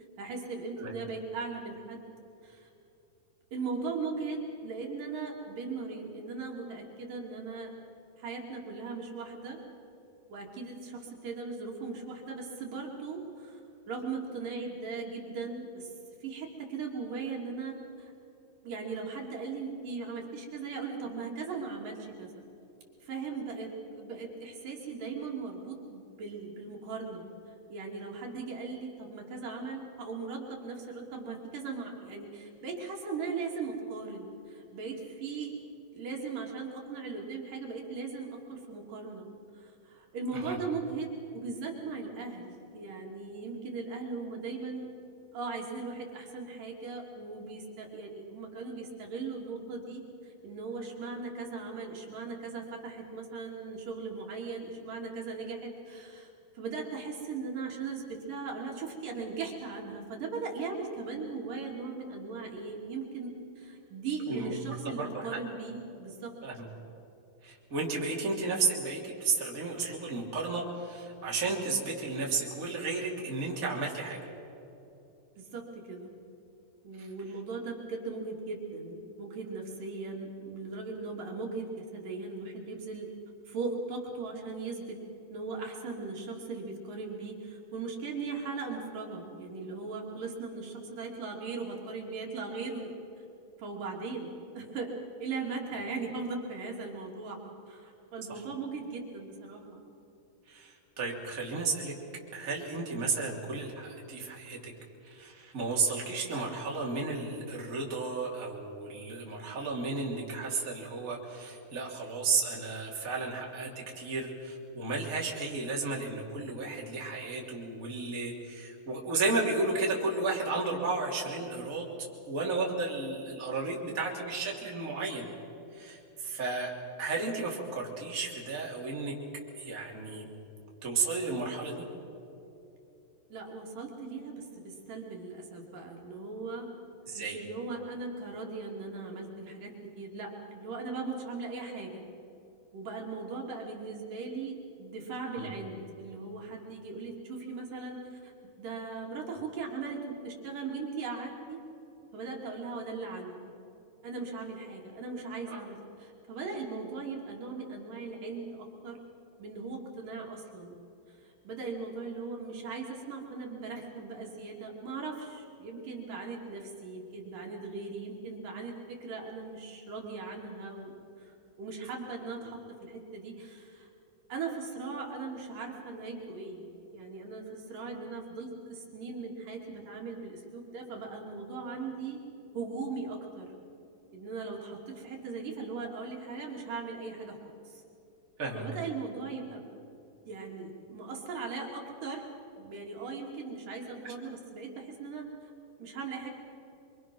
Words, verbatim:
باحس بقيمة إن أنا بقيت أعلى من حد. الموضوع مُجهِد لإن أنا بين نارين، إن أنا متأكدة إن أنا حياتنا كلّها مش واحدة، وأكيد الشخص التاني ده ظروفه مش واحدة، بس برضه رغم اقتناعي بده جدًا، بس في حتّة كده جوايا إن أنا يعني لو حد قال لي أنتِ ما عملتيش كذا ليه، أقول له طب ما كذا ما عملش كذا، فاهم؟ بقت بقت إحساسي دايمًا مربوط بال بالمقارنة، يعني لو حد جه قال لي طب ما كذا عمل، هاقوم رادة بنفس الرد، طب ما في كذا ما ع يعني بقيت حاسة إن أنا لازم أتقارن، بقيت في لازم عشان أقنع اللي قدامي بحاجة، بقيت لازم أدخل في مقارنة. الموضوع ده أها. مُجهِد وبالذات مع الأهل، يعني يمكن الأهل هُم دايمًا آه، عايزين الواحد أحسن حاجة وبيست يعني هُم كانوا بيستغلّوا النقطة دي، إن هو اشمعنى كذا عمل، اشمعنى كذا فتحت مثلًا شغل معيّن، اشمعنى كذا نجحت، فبدأت أحس إن أنا عشان أثبت لها أقول لها شُفتِ أنا نجحت عنها، فده بدأ يعمل كمان جوايا نوع من أنواع إيه، يمكن ضيق من الشخص المقارنة اللي برضه حاجة. باقارن بيه، بالضبط. فاهمِك. وأنتِ بقيتِ أنتِ نَفْسِك بقيتِ بتستخدمي أسلوب المقارنة عشان تثبتي لنَفْسِك ولغيرِك إن أنتِ عملتِ حاجة. بالضبط كده. والموضوع ده بجد مُجهِد جدًا، مُجهِد نفسيًا لدرجة إن هو بقى مُجهِد جسديًا، الواحد بيبذل فوق طاقته عشان يثبت إن هو أحسن من الشخص اللي بيتقارن بيه، والمشكلة إن هي حلقة مفرغة، يعني اللي هو خلصنا من الشخص ده هيطلع غيره، هاتقارن بيه هيطلع غيره، فوبعدين إلى متى يعني هافضل في هذا الموضوع؟ صح. فالموضوع مُجهِد جدًا بصراحة. طيب خلّيني أسألِك، هل أنتِ مثلًا كل اللي حققتيه في حياتِك ما وصّلكيش لمرحلة من ال الرضا أو لمرحلة من إنِّك حاسة اللي هو لأ خلاص أنا فعلًا حققت كتير وما لهاش أي لازمة لإن كل واحد ليه حياته واللي و وزي ما بيقولوا كده كل واحد عنده أربعة وعشرين قيراط وأنا واخدة ال القراريط بتاعتي بالشكل المعيّن، فهل أنتِ ما فكرتيش في ده أو إنِّك يعني توصلي للمرحلة دي؟ لأ، وصلت ليها بس بالسلب للأسف بقى، اللي هو مش إزاي؟ اللي هو أنا كراضية إن أنا عملت الحاجات كتير، لأ، اللي هو أنا بقى ما كنتش عاملة أي حاجة، وبقى الموضوع بقى بالنسبة لي دفاع إمم. بالعِند، اللي هو حد ييجي يقول لي شوفي مثلًا ده مرات أخوكِ عملت وبتشتغل وأنتِ قعدتِ، فبدأت أقول لها هو ده اللي عندي، أنا مش هاعمل حاجة، أنا مش عايزة أعمل ح فبدأ الموضوع يبقى نوع من أنواع العِند أكتر من إن هو اقتناع أصلًا. بدأ الموضوع اللي هو مش عايزة أسمع، فأنا بارخّم بقى زيادة، ما أعرفش، يمكن باعاند نَفْسي، يمكن باعاند غيري، يمكن باعاند فكرة أنا مش راضية عنها و ومش حابة إن أنا أتحط في الحتّة دي. أنا في صراع أنا مش عارفة نهايته إيه، يعني أنا في صراع إن أنا فضلت سنين من حياتي باتعامل بالأسلوب ده، فبقى الموضوع عندي هجومي أكتر، إن أنا لو اتحطيت في حتّة زي دي، فاللي هو أقول لِك حاجة، مش هاعمل أي حاجة خالص. فبدأ فاهمِك. الموضوع يبقى يعني مأثّر عليَّ أكتر، يعني آه يمكن مش عايزة مقارنة، بس بقيت باحس إن أنا مش هاعمل أي حاجة.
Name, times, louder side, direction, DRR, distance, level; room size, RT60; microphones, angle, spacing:
voice 1, 0.2-2.0 2.4-2.7 3.5-7.7 8.2-9.6 10.3-13.6 13.9-15.9 16.2-18.1 18.6-22.4 23.0-35.6 35.9-39.3 39.6-44.9 45.3-56.3 56.5-66.3 75.4-76.1 76.8-83.1 83.5-85.0 85.3-92.9 93.6-94.9 95.2-97.4 97.7-99.8 133.3-136.7 137.2-142.0 142.7-151.7 152.1-153.5 154.0-159.0 159.4-160.8 161.1-171.3 171.6-173.9 174.3-176.7 176.9-182.2 182.5-183.5 184.1-187.8 188.5-189.6 190.3-192.3 192.6-195.3 195.8-196.3, right 4 dB, 70° right, -1 dB, 4.0 m, -39 dB
voice 2, 64.8-65.4 66.4-66.7 67.4-74.2 77.0-77.1 98.3-98.4 100.5-102.0 102.3-104.7 105.0-121.9 122.2-125.3 125.7-126.7 127.0-129.1 129.5-130.3 130.8-131.8 137.1-137.4 145.4-145.5 155.5-155.6 188.4-188.7 194.0-194.1, right 3 dB, 25° right, -2 dB, 3.1 m, -33 dB
26.0 x 24.5 x 6.1 m, 2.9 s
omnidirectional pair, 4.1 m